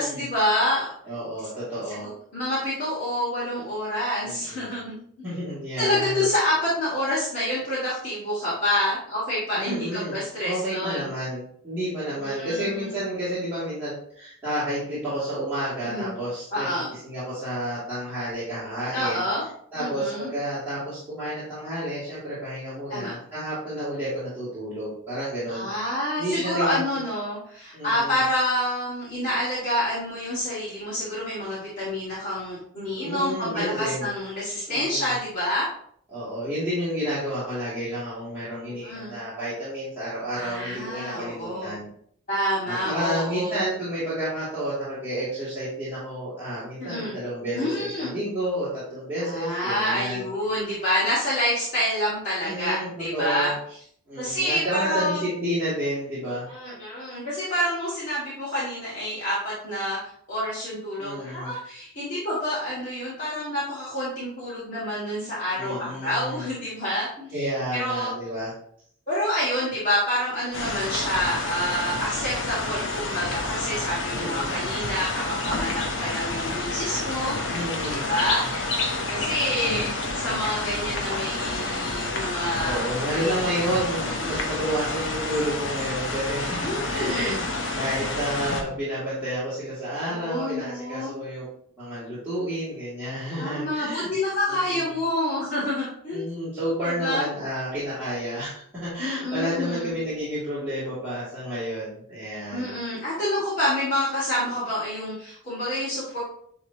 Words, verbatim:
'Di ba? Oo, Sigu totoo. mga pito o walong oras. Mm. Talaga dun 'Yan. sa apat na oras na yun produktibo ka pa, okey pa, hindi ka ba Mm, stress okey pa nun? naman. Hindi pa naman, kasi Hmm. minsan kasi 'di ba minsan nakaka-idlip ako sa umaga Hmm, tapos oo. nagigising ako sa tanghali kakain. Oo, Tapos mm. pagkatapos kumain ng tanghali siyempre pahinga Tama. muna, sa hapon na uli ako natutulog, parang gano'n. Ah, Hindi siya siguro naging ano 'no, ah, mm. parang inaalagaan mo yung sarili mo, siguro may mga bitamina kang iniinom Hmm, yun pampalakas din. ng resistensya, Mm. 'di ba? Oo, yun din yung ginagawa ko, lagi lang akong merong iniinom Mm. na vitamin sa araw-araw, hindi ko rin Ah, oo. nakalimutan. At Tama, saka oo. minsan 'pag may pagkakataon nakag-e-exercise din ako, ah, minsan Mm. dalawang beses sa isang Hmm. linggo o tatlong beses, Ah, ganyan. ayun 'di ba, nasa lifestyle lang talaga, Mm, 'di ba? totoo. Mm, at Kasi saka sa parang disiplina din, 'di ba? Mm, kasi parang nung sinabi mo kanina ay apat na oras yung tulog, ha? Mm. Hindi pa ba ano yun, parang napakakonting tulog naman nun sa araw-araw, Mm. 'di ba? Kaya nga, Pero 'di ba? pero ayun 'di ba, parang ano naman siya, ah, acceptable kumbaga, kasi sabi mo nga kanina kakapanganak pa lang ng misis mo, 'di Mm. ba? Kasi sa mga ganyan na may mga Oo, ano may lang ngayon, mas mabawasan yung tulog ko ngayon kasi Mm. kahit na binabantayan ko sila sa araw, Oo 'no? inaasikaso ko yung mga lutuin, ganyan. Tama, buti nakakaya Mm. mo. Mm, so 'Di far ba? naman, ah, kinakaya. Wala naman Mm. kaming nagiging problema pa sa ngayon, ayan. Mm, ah, tanong ko pa, may mga kasama ka ba o yung kumbaga yung support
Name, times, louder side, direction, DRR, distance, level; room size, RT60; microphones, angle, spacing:
voice 1, 0.0-0.9 1.9-5.0 5.8-11.1 12.1-13.0 15.9-16.1 16.5-16.9 18.9-19.4 19.8-20.3 22.9-23.1 25.5-35.7 38.8-39.1 40.3-41.8 42.3-43.6 46.8-47.2 47.5-48.1 49.2-53.5 54.2-55.2 56.5-60.0 60.3-68.1 69.1-77.4 77.9-78.7 79.1-82.8 83.1-83.2 84.0-84.4 86.6-87.4 90.0-91.1 93.4-96.3 96.8-97.2 99.0-100.0 102.5-106.2, left 1 dB, 35° left, -10 dB, 2.5 m, -28 dB
voice 2, 1.0-2.1 4.2-4.8 5.2-6.2 9.6-10.2 10.4-19.2 19.7-25.6 26.1-26.8 27.7-28.2 33.0-34.1 34.7-35.1 36.1-41.9 42.6-50.3 52.4-53.5 54.1-56.4 61.0-61.5 65.5-66.5 67.3-68.5 74.1-74.6 77.5-78.1 82.6-87.4 87.8-91.5 91.8-94.1 94.5-95.0 96.1-102.7, right 1 dB, 10° right, -14 dB, 3.0 m, -30 dB
sound 1, 70.5-88.6, left 2 dB, 65° left, 1.2 m, -29 dB
9.8 x 3.9 x 3.1 m, 0.64 s
head